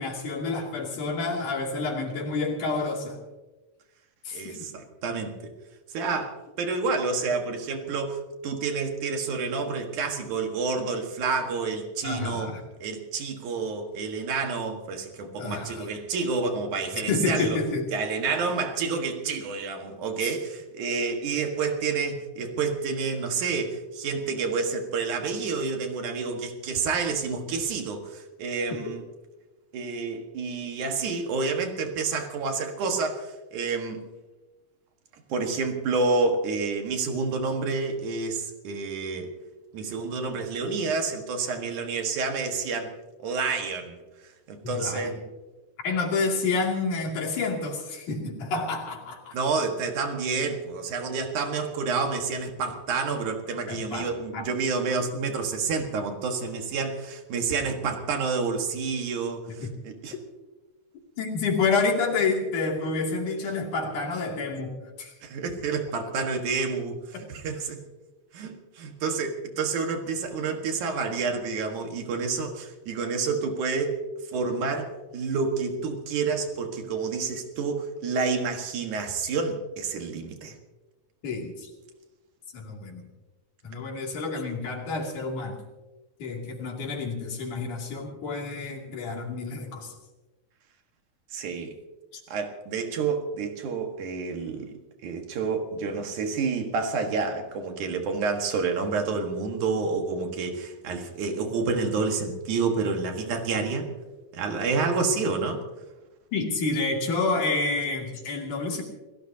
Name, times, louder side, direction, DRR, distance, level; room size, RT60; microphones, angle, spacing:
voice 1, 0.0-3.2 4.2-4.6 12.0-12.6 15.4-15.9 16.9-17.9 20.2-20.3 44.6-45.2 45.8-49.3 53.7-54.5 59.6-59.7 61.2-65.1 67.1-67.2 81.2-81.7 82.5-83.0 83.6-85.6 86.2-89.9 92.1-92.2 106.3-108.8, left 3 dB, 85° left, 0 dB, 4.2 m, -29 dB
voice 2, 4.3-5.5 5.9-12.5 12.8-17.6 17.9-29.0 29.7-34.0 35.3-39.3 39.7-43.0 43.2-44.0 44.5-45.1 49.3-60.2 65.2-67.8 68.3-74.0 74.3-80.6 91.3-91.7 92.3-103.9 104.3-105.6, right 4 dB, 80° right, 4 dB, 3.1 m, -29 dB
28.5 x 17.0 x 2.8 m, 1.1 s
omnidirectional pair, 3.4 m